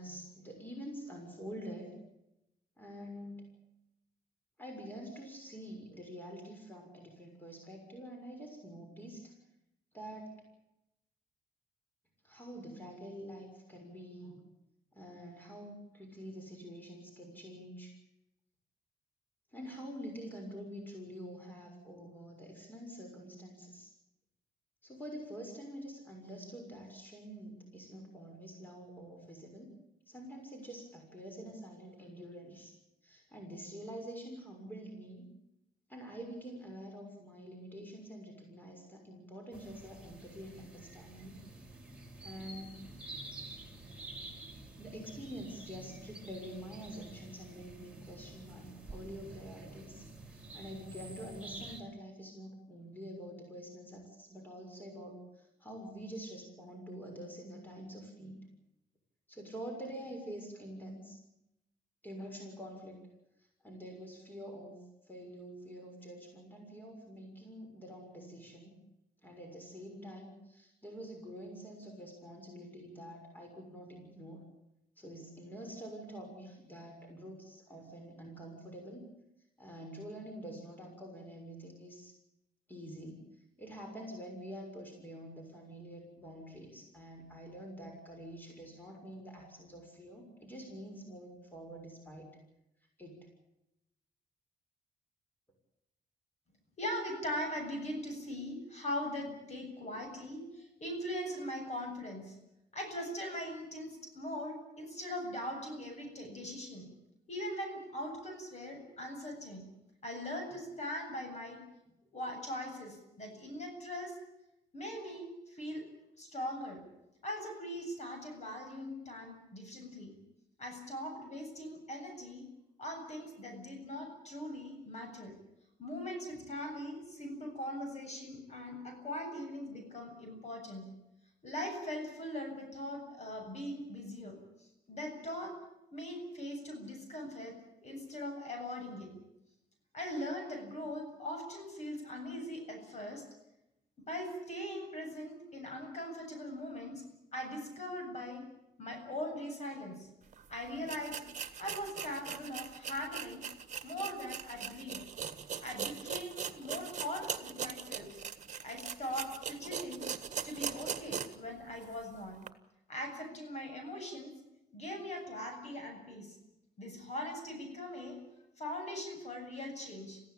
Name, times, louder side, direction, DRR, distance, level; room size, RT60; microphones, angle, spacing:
voice 1, 0.0-2.0 2.8-3.5 4.6-9.3 9.9-10.4 12.2-14.5 14.9-17.9 19.5-23.9 24.8-29.7 30.1-32.7 33.0-35.3 35.9-41.4 42.2-42.8 44.8-58.4 59.3-61.2 62.0-63.0 63.6-68.7 69.2-74.4 75.0-79.1 79.6-82.1 82.7-83.3 83.6-92.3 93.0-93.3, equal, 10° left, 2 dB, 6.5 m, -47 dB
sound 1, 39.5-51.8, right 2 dB, 5° right, 4.9 m, -49 dB
voice 2, 96.8-102.4 102.7-106.9 107.3-109.6 110.0-111.6 112.1-114.1 114.7-115.9 116.2-116.8 117.2-120.2 120.6-122.5 122.8-125.3 125.8-130.9 131.4-135.5 135.9-139.1 139.9-143.2 144.0-147.0 147.3-148.4 148.8-150.1 150.5-151.3 151.6-153.5 153.8-155.0 155.6-158.2 158.6-160.1 160.4-162.4 162.9-164.3 164.7-166.4 166.8-168.2 168.6-170.2, left 1 dB, 45° left, 4 dB, 7.8 m, -41 dB
sound 2, 150.3-150.4 150.8-161.5 161.8-161.9 162.4-162.5, right 7 dB, 45° right, 1.7 m, -40 dB
26.5 x 16.0 x 8.7 m, 0.88 s
cardioid pair, 120°, 17 cm